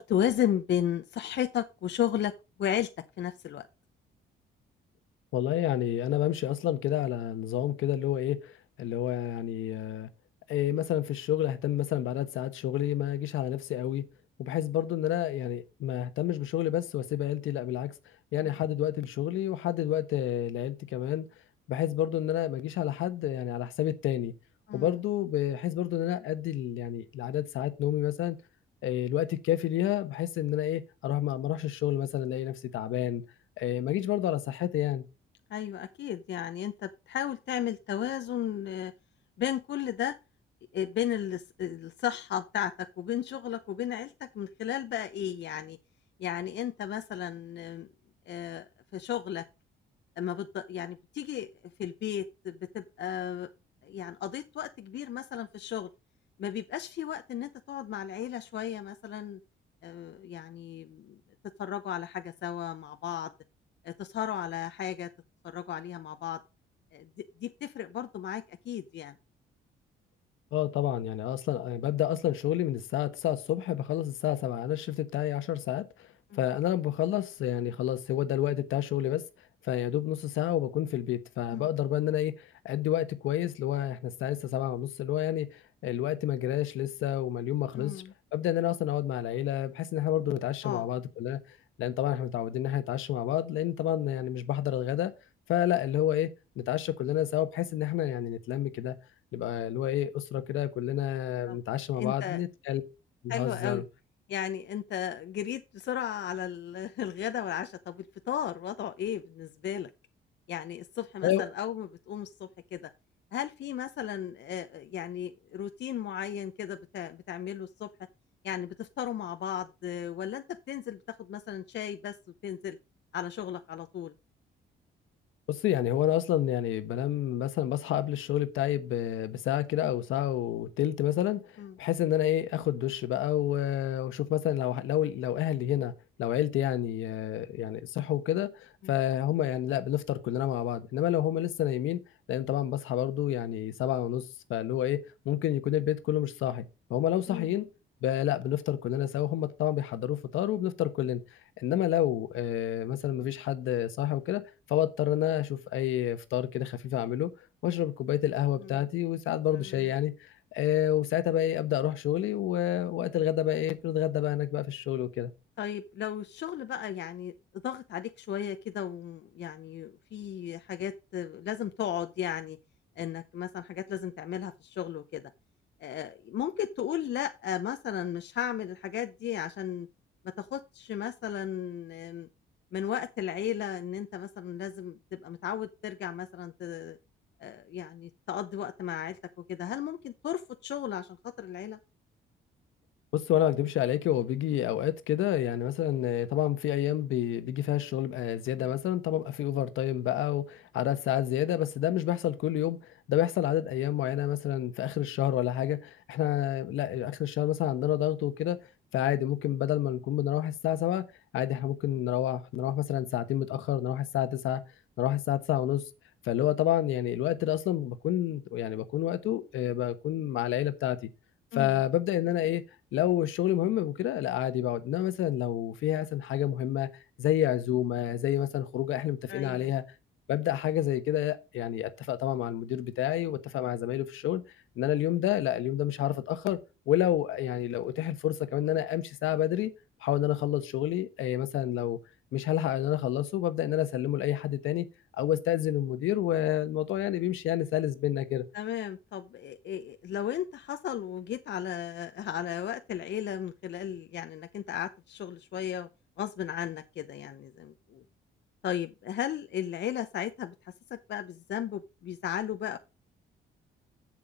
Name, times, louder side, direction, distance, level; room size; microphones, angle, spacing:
voice 1, 0.0-2.3 2.6-2.9 3.2-3.7 18.4-18.6 24.7-25.0 35.5-38.9 39.4-40.1 40.7-45.8 46.2-47.9 48.3-49.4 50.2-51.5 51.8-53.5 53.8-55.9 56.4-59.4 59.8-61.2 61.6-63.3 63.8-65.1 65.4-66.4 66.9-67.1 67.4-69.1 76.3-76.4 81.5-81.7 87.7-88.1 90.6-90.9 101.4-101.6 102.0-102.4 103.3-103.9 104.3-109.9 110.5-112.9 113.3-117.9 118.4-122.2 122.4-122.8 123.1-124.1 131.6-131.7 147.3-147.5 158.6-158.7 159.6-159.9 165.6-167.3 167.6-172.6 173.0-175.2 175.8-179.9 180.4-182.3 182.7-187.0 187.4-189.2 189.5-191.1 191.4-191.8 198.5-198.7 221.5-221.8 229.3-229.7 248.5-255.9 256.2-258.0 258.6-260.5 260.9-262.8, left 10 dB, 60° left, 0.7 m, -35 dB
voice 2, 5.3-8.5 8.8-10.1 10.5-14.0 14.4-17.9 18.3-21.3 21.7-24.3 24.7-28.4 28.8-33.2 33.6-35.0 70.5-75.8 76.4-79.2 79.6-82.3 82.6-85.5 85.8-88.0 88.3-91.4 91.8-95.1 95.5-96.3 96.6-98.9 99.3-102.8 103.2-103.8 111.2-111.4 125.5-131.4 131.8-135.9 136.2-142.0 142.3-144.2 144.5-147.7 148.0-151.2 151.6-154.4 154.7-157.3 157.6-165.3 193.1-202.8 203.1-208.6 208.9-211.0 211.3-214.6 215.0-215.8 216.2-221.1 221.5-222.6 222.9-226.9 227.2-229.8 230.3-234.4 234.8-236.6 236.9-239.7 240.0-242.0 242.3-244.9 245.1-248.4, left 12 dB, 85° left, 1.2 m, -29 dB
7.6 x 7.3 x 5.0 m
cardioid pair, 90°, 20 cm